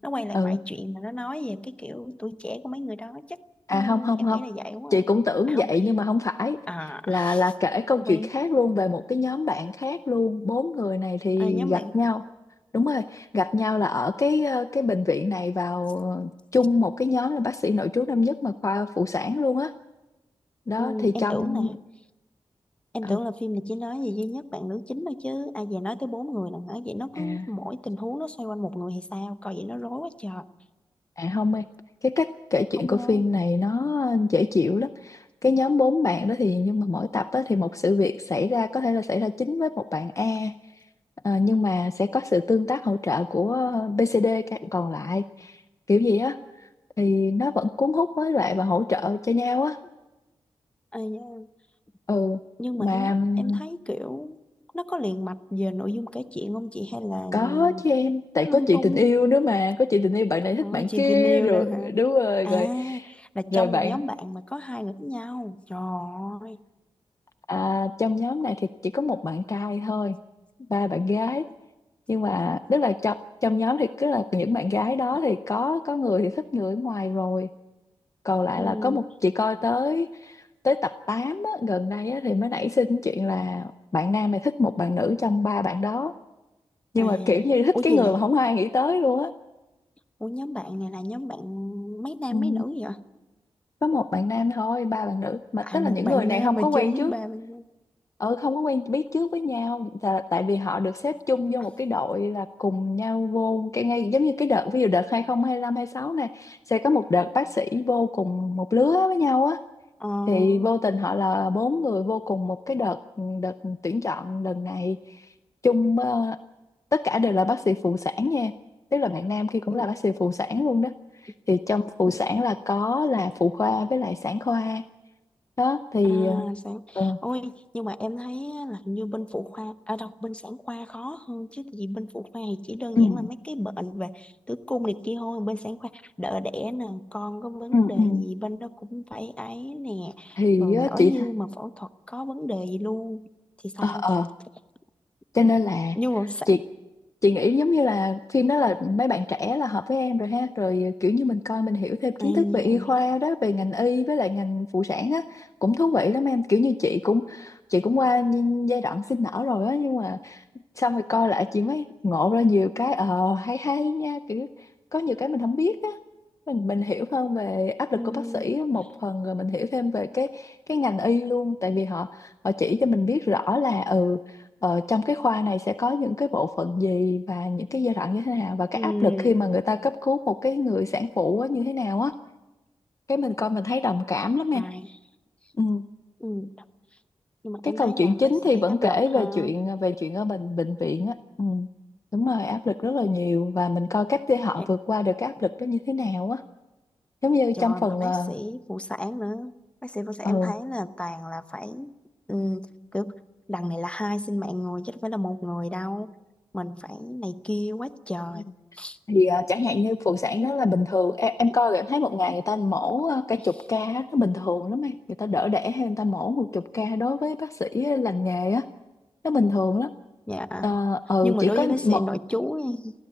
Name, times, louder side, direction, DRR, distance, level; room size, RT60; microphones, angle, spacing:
voice 1, 0.0-3.4 3.7-5.0 5.5-5.7 6.7-7.4 8.0-8.3 11.4-11.9 20.8-21.7 22.9-30.5 32.8-33.2 50.9-51.5 52.6-54.4 54.7-57.8 58.3-59.1 60.6-61.9 62.4-66.6 78.6-79.0 87.0-87.5 87.7-88.1 90.2-93.0 95.6-97.6 110.0-110.9 119.7-119.9 122.1-122.2 126.1-143.3 143.6-144.3 146.0-146.6 152.2-152.9 167.9-168.5 178.7-179.4 184.5-185.0 186.2-186.5 187.4-189.5 194.6-194.7 197.5-199.5 199.8-201.9 202.3-202.7 202.9-203.1 203.5-206.1 206.5-208.5 208.7-209.0 220.3-220.8 221.2-222.9, left 1 dB, 10° left, 11 dB, 1.0 m, -31 dB
voice 2, 3.7-4.4 4.9-6.6 7.1-12.2 12.7-19.7 20.7-21.7 23.0-23.2 27.2-27.5 31.2-31.7 32.0-40.5 41.2-45.6 45.9-46.7 47.0-49.8 52.1-52.4 52.8-53.6 57.3-63.0 63.5-64.0 67.5-70.2 70.7-71.5 72.1-77.5 78.2-86.1 86.9-89.3 92.3-92.6 93.8-97.1 98.2-109.6 110.3-115.3 115.6-116.4 116.9-118.5 118.9-120.9 121.2-124.8 125.6-126.5 127.0-127.2 133.0-133.2 137.7-138.2 140.4-141.1 143.8-144.3 145.3-146.0 146.5-146.6 147.2-160.4 160.8-166.0 166.5-182.1 183.1-184.7 185.6-185.8 187.6-191.7 192.1-196.4 197.2-198.3 200.2-200.5 209.1-218.7 219.2-219.9 220.6-222.0, left 3 dB, 35° left, 11 dB, 0.6 m, -24 dB
23.5 x 16.0 x 8.3 m, 1.1 s
wide cardioid pair, 90°, 10 cm